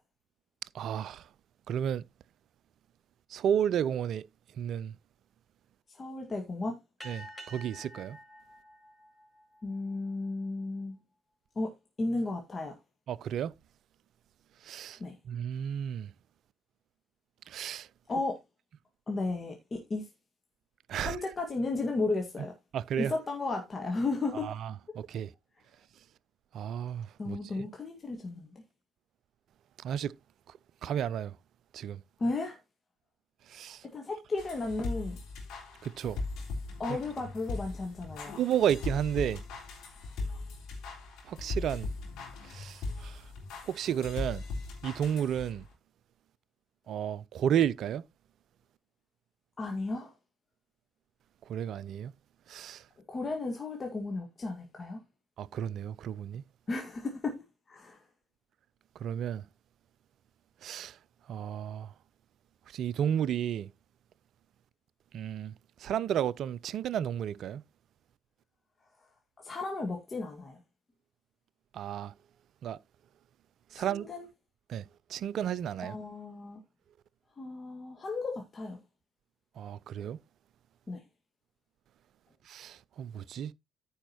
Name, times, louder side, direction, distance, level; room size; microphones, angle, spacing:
voice 1, 0.7-1.2 1.7-2.0 3.3-4.2 4.6-4.9 7.0-8.2 13.1-13.5 14.6-15.0 15.3-16.1 17.5-17.9 20.9-21.2 22.7-23.1 24.4-25.3 26.5-27.4 29.8-30.1 30.8-31.3 31.7-32.0 33.5-33.8 35.8-36.2 38.4-39.4 41.3-41.9 42.4-43.2 43.6-44.4 44.8-45.7 46.9-48.0 51.5-52.1 52.5-52.8 55.4-56.4 59.0-59.4 60.6-61.0 61.3-61.9 62.7-63.7 65.1-65.5 65.8-67.6 71.7-72.1 72.6-72.8 73.7-74.1 74.7-74.8 75.1-76.0 79.6-80.2 82.5-83.5, right 9 dB, 55° right, 0.4 m, -32 dB
voice 2, 5.9-6.7 9.6-11.0 11.6-11.7 12.0-12.8 15.0-15.1 18.1-18.4 19.1-20.1 20.9-22.5 23.0-24.5 27.2-28.5 32.2-32.6 33.9-35.2 36.8-38.4 49.6-50.1 53.1-55.0 56.7-57.3 57.7-58.0 69.4-70.6 73.8-74.3 75.8-76.6 77.4-78.8 80.9-81.0, left 3 dB, 30° left, 1.8 m, -34 dB
sound 1, 7.0-9.9, equal, 15° left, 4.3 m, -49 dB
sound 2, 34.4-45.7, left 3 dB, 60° left, 3.7 m, -39 dB
14.5 x 5.0 x 3.0 m
figure-of-eight pair, 50°, 0 cm